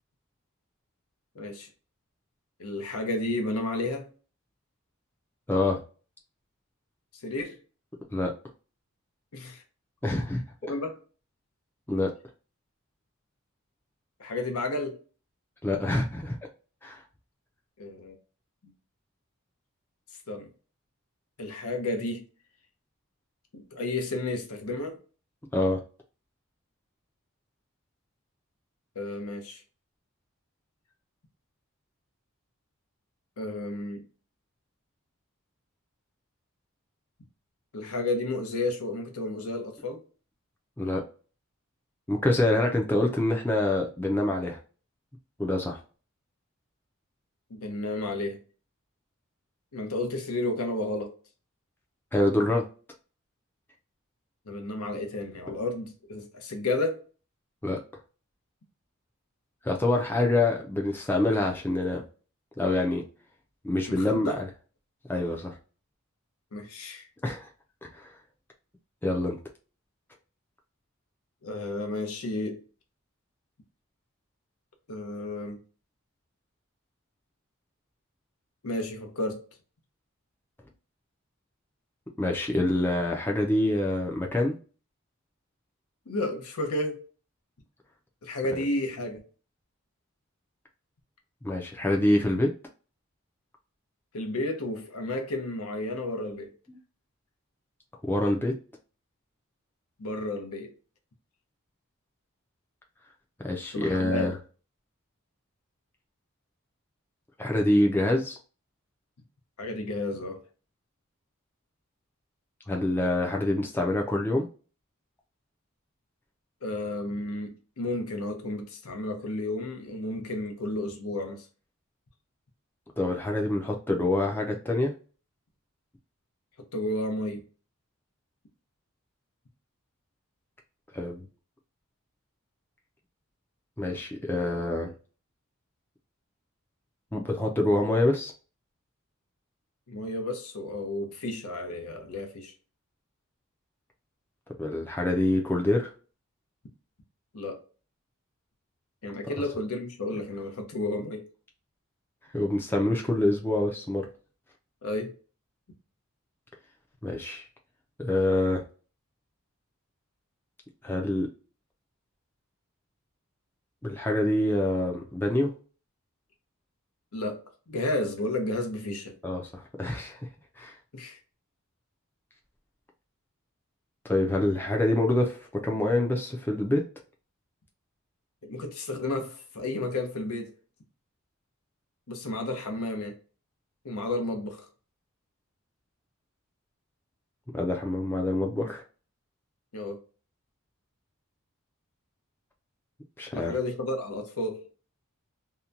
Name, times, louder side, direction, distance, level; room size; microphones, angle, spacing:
voice 1, 1.3-1.7 2.6-4.1 7.2-7.6 9.3-9.6 10.7-11.0 14.2-15.0 17.8-18.2 18.6-18.7 20.3-20.5 21.4-22.2 23.5-25.0 29.0-29.6 33.4-34.0 37.7-40.0 47.5-48.4 49.7-51.1 54.5-57.0 63.9-64.4 66.5-67.1 71.4-72.6 74.9-75.6 78.6-79.4 86.1-87.0 88.2-89.2 94.1-96.5 100.0-100.7 103.7-104.4 109.6-110.4 116.6-121.5 126.7-127.4 139.9-142.5 147.3-147.6 149.0-151.3 154.8-155.1 167.1-169.2 170.9-171.2 178.4-180.5 182.1-183.2 183.8-184.7 189.7-190.0 193.3-194.6, left 2 dB, 90° left, 0.7 m, -32 dB
voice 2, 5.5-5.8 8.1-8.3 10.0-10.4 11.9-12.1 15.6-16.4 16.8-17.0 25.5-25.8 40.8-41.0 42.1-44.6 45.4-45.8 52.1-52.6 57.6-57.8 59.6-62.0 62.6-63.0 63.6-64.5 65.1-65.6 67.2-67.5 67.8-68.1 69.0-69.4 82.2-84.6 91.4-92.5 96.7-96.8 98.0-98.5 103.4-104.3 107.4-108.4 112.7-114.5 123.0-124.9 130.9-131.3 133.8-134.9 137.1-138.3 144.6-145.9 152.3-154.1 157.0-157.5 158.0-158.6 160.8-161.3 163.8-165.5 169.2-170.2 170.6-170.7 174.0-176.8 187.5-188.8 193.2-193.5, left 1 dB, 10° left, 0.4 m, -26 dB
2.8 x 2.2 x 2.4 m
head